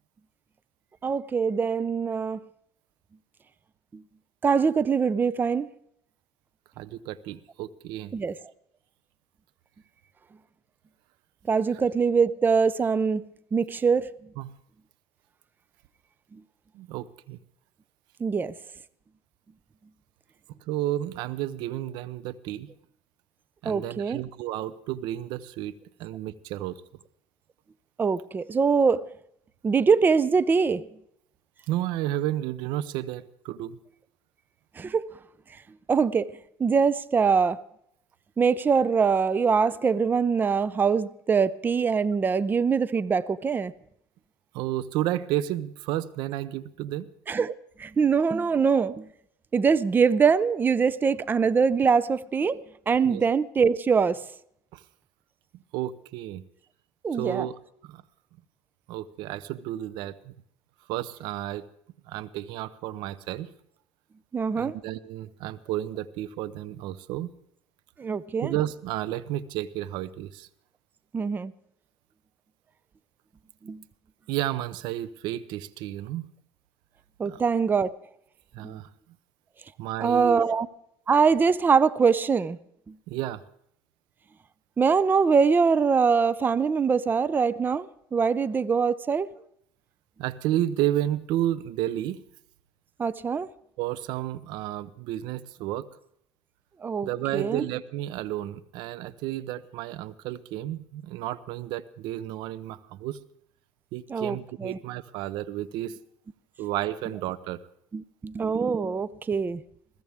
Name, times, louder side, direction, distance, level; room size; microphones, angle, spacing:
voice 1, 1.0-2.4 3.9-4.0 4.4-5.7 8.1-8.4 11.5-14.1 16.3-16.4 18.2-18.5 23.6-24.2 28.0-29.1 29.6-30.9 34.8-35.2 35.9-36.3 36.6-37.6 38.4-43.7 47.3-49.1 49.5-54.2 57.0-57.5 64.3-64.8 68.0-68.5 71.1-71.5 73.6-73.8 77.2-77.9 78.6-78.8 80.0-80.7 81.1-82.6 82.9-83.0 84.8-89.3 93.0-93.5 96.8-97.7 104.1-104.8 107.9-109.6, right 5 dB, 25° right, 0.6 m, -23 dB
voice 2, 6.8-8.1 14.4-14.5 16.7-17.4 20.7-22.7 23.6-25.7 26.0-26.8 31.7-33.8 44.5-47.1 53.0-53.2 54.7-54.8 55.7-56.4 57.2-57.5 57.8-58.0 58.9-60.3 60.9-61.6 62.1-63.5 64.6-67.3 68.4-70.5 74.3-76.3 77.3-77.4 78.5-78.9 79.8-80.4 83.1-83.4 90.2-92.2 93.8-95.9 97.0-103.2 103.9-106.0 106.6-107.6, right 13 dB, 75° right, 0.8 m, -31 dB
21.0 x 15.5 x 3.6 m
supercardioid pair, 95°, 8 cm